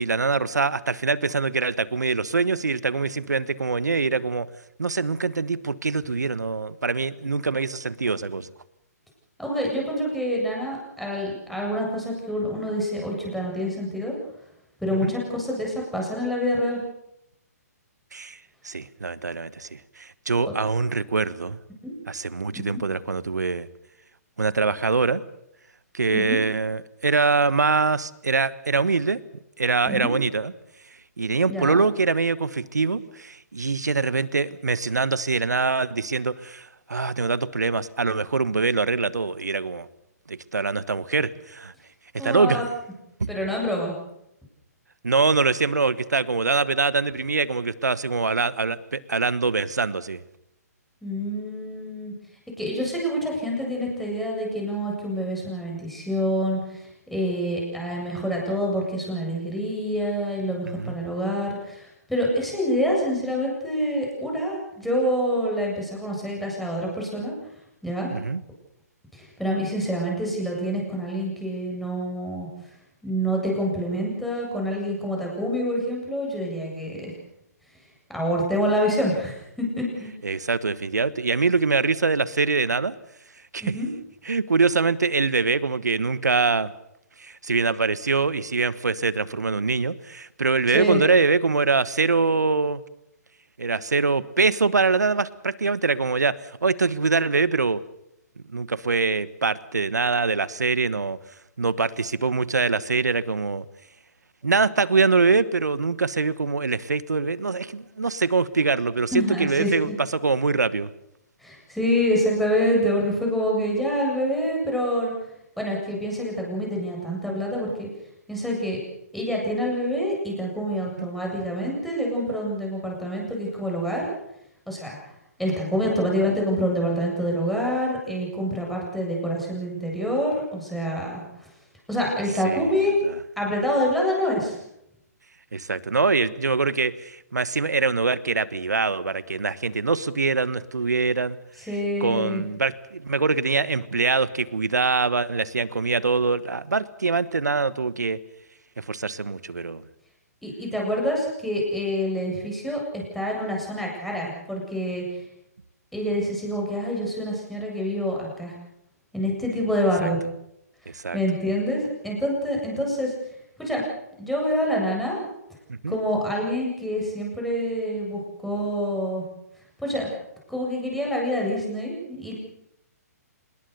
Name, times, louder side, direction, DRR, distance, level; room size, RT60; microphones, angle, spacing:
voice 1, 0.0-4.5 4.8-8.5 15.0-15.1 18.1-18.4 18.6-21.6 22.1-23.7 24.4-25.2 25.9-29.2 29.6-30.5 31.2-39.9 40.3-41.7 42.1-42.6 43.2-43.3 45.0-50.2 60.8-61.0 68.1-68.4 80.2-82.9 83.5-83.7 84.2-86.7 87.2-92.8 93.6-96.4 96.6-97.8 98.5-101.2 101.6-103.6 104.4-110.9 121.0-121.1 132.4-132.8 135.5-141.4 142.0-148.2 148.8-149.8 160.0-160.1 160.9-161.2 165.7-166.0, right 4 dB, 85° right, 17 dB, 1.3 m, -24 dB
voice 2, 9.4-14.2 14.8-16.8 21.8-21.9 22.5-22.8 26.1-26.4 29.8-30.1 31.5-31.8 42.2-42.7 43.3-43.9 51.0-52.1 52.6-67.3 67.8-68.1 69.1-72.5 73.0-77.1 78.1-80.1 83.6-83.9 90.7-91.0 109.1-110.0 111.4-115.1 115.6-117.9 118.3-118.8 119.1-124.1 124.7-125.0 125.4-131.2 131.9-133.0 133.4-134.5 141.7-142.4 150.4-155.2 155.9-158.5 159.1-160.2 161.1-163.1 163.6-163.8 164.2-165.3 165.9-169.2 169.8-170.1 170.5-172.3, equal, ahead, -2 dB, 8.0 m, -26 dB
26.5 x 21.0 x 6.9 m, 0.82 s
hypercardioid pair, 135°, 9 cm